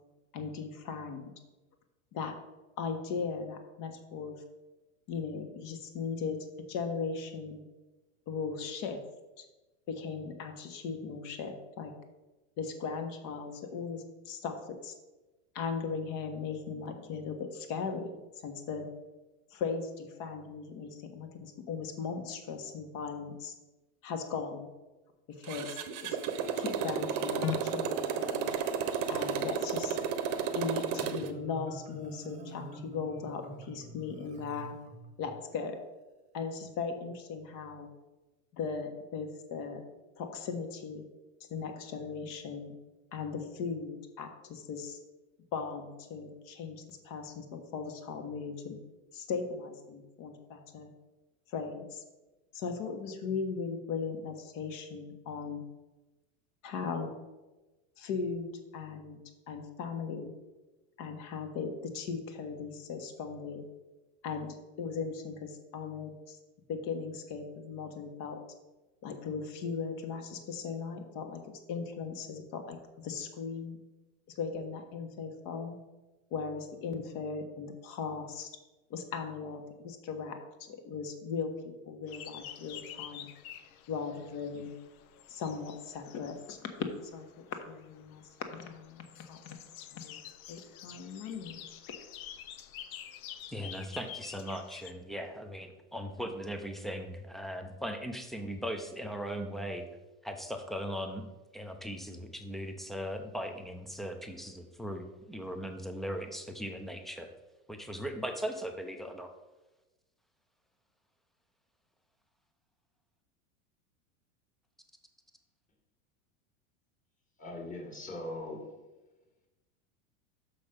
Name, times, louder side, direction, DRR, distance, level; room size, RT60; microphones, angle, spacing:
voice 1, 0.3-1.3 2.1-2.3 2.8-4.4 5.1-7.6 8.3-9.0 9.4-9.5 9.9-11.9 12.6-14.9 15.5-18.1 18.4-18.9 19.5-23.5 24.0-24.7 25.4-26.2 26.5-28.5 29.1-30.0 30.5-34.8 35.2-35.8 36.3-37.9 38.5-39.8 40.2-41.0 41.5-42.7 43.1-45.0 45.5-48.8 49.1-50.9 51.5-52.0 52.5-55.6 56.6-57.1 58.0-59.2 59.5-60.3 61.0-63.7 64.2-66.4 66.7-68.4 69.0-71.4 71.7-72.8 73.0-73.8 74.4-75.8 76.3-78.5 78.9-81.5 81.9-83.3 83.9-84.7 85.3-88.2 88.5-89.6 89.9-90.2 90.5-91.6, left 5 dB, 50° left, 6 dB, 1.3 m, -38 dB
Motorcycle, 25.4-31.3, right 7 dB, 45° right, 0.8 m, -32 dB
Marimba xylophone, 30.3-35.4, equal, 15° right, 1.0 m, -47 dB
sound 1, 82.1-94.9, left 10 dB, 75° left, 0.8 m, -49 dB
voice 2, 93.5-99.8 100.2-101.3 101.5-107.3 107.7-109.3, equal, ahead, 5 dB, 0.4 m, -38 dB
voice 3, 117.4-118.6, left 1 dB, 20° left, 0 dB, 1.6 m, -40 dB
6.2 x 5.9 x 5.2 m, 1.1 s
supercardioid pair, 130°, 43 cm